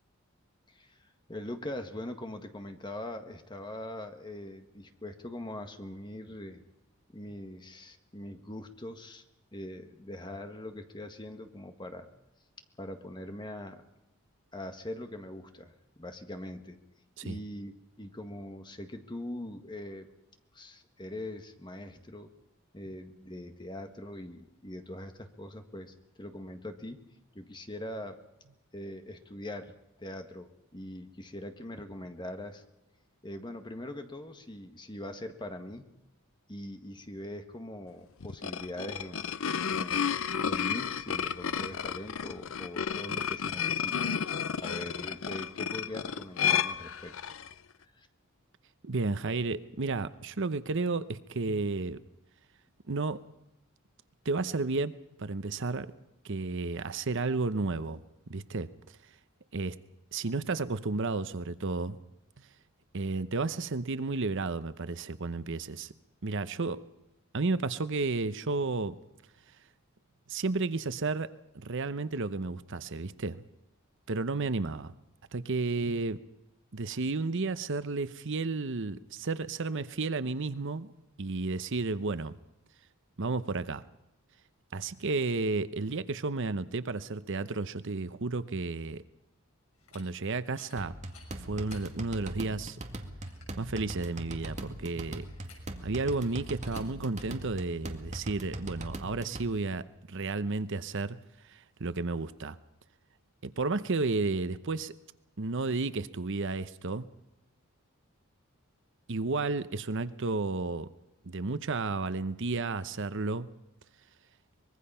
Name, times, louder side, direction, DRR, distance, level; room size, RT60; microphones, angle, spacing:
voice 1, 1.3-6.6 7.1-9.2 9.5-12.1 12.8-13.8 14.5-16.8 17.2-20.1 20.5-22.3 22.7-27.0 27.3-28.2 28.7-29.7 30.0-32.6 33.2-35.8 36.5-39.3 39.7-44.1 44.6-47.3 47.8-48.1, left 1 dB, 20° left, 7 dB, 1.7 m, -42 dB
sound 1, 38.2-47.5, left 7 dB, 65° left, 0.6 m, -32 dB
voice 2, 48.8-52.0 52.9-53.2 54.2-55.9 56.2-58.0 58.3-58.7 59.5-59.7 60.1-62.0 62.4-62.5 62.9-65.9 66.2-66.8 67.3-69.0 70.3-73.4 74.1-75.0 75.3-76.2 76.7-80.9 81.2-82.4 83.2-83.8 84.7-89.0 89.9-90.9 91.4-92.8 93.6-95.2 95.8-101.2 101.4-102.6 103.4-104.9 105.4-107.1 109.1-110.9 111.2-113.5, right 3 dB, 60° right, 13 dB, 0.8 m, -32 dB
sound 2, 89.7-90.0 90.5-90.8 91.1-91.9 92.4-92.5 92.9-93.0 93.2-93.6 95.2-95.9 96.1-96.4 96.7-96.8 97.2-97.3, left 6 dB, 85° left, 6.3 m, -56 dB
sound 3, 90.8-99.5, right 1 dB, 35° right, 2.0 m, -41 dB
24.0 x 21.5 x 5.7 m, 0.91 s
head